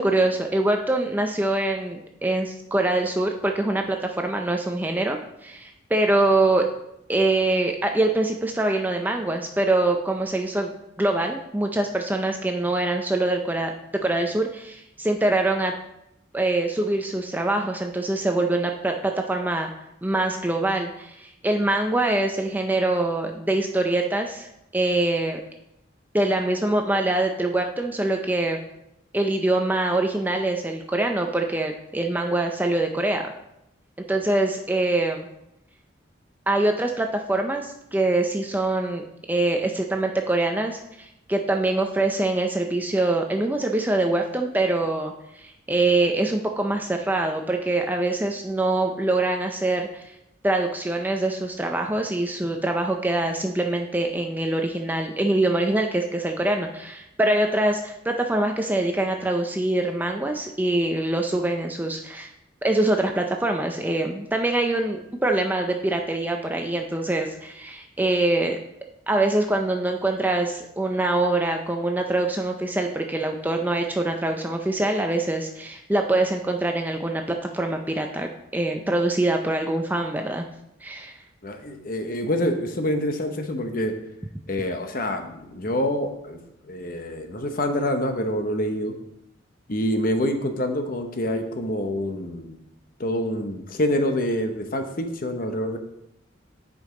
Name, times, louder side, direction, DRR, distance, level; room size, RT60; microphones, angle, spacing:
voice 1, 0.0-6.7 7.1-10.7 11.0-13.7 14.0-15.7 16.3-19.7 20.0-24.5 24.7-25.4 26.1-28.6 29.1-33.3 34.1-35.3 36.5-50.1 50.4-62.3 62.6-68.6 69.1-80.5 80.8-81.1, right 2 dB, 10° right, 3 dB, 0.4 m, -24 dB
voice 2, 81.4-83.9 84.5-86.4 86.7-88.9 89.7-92.6 93.0-95.8, left 1 dB, 45° left, 6 dB, 0.8 m, -26 dB
9.4 x 5.2 x 3.8 m, 0.83 s
head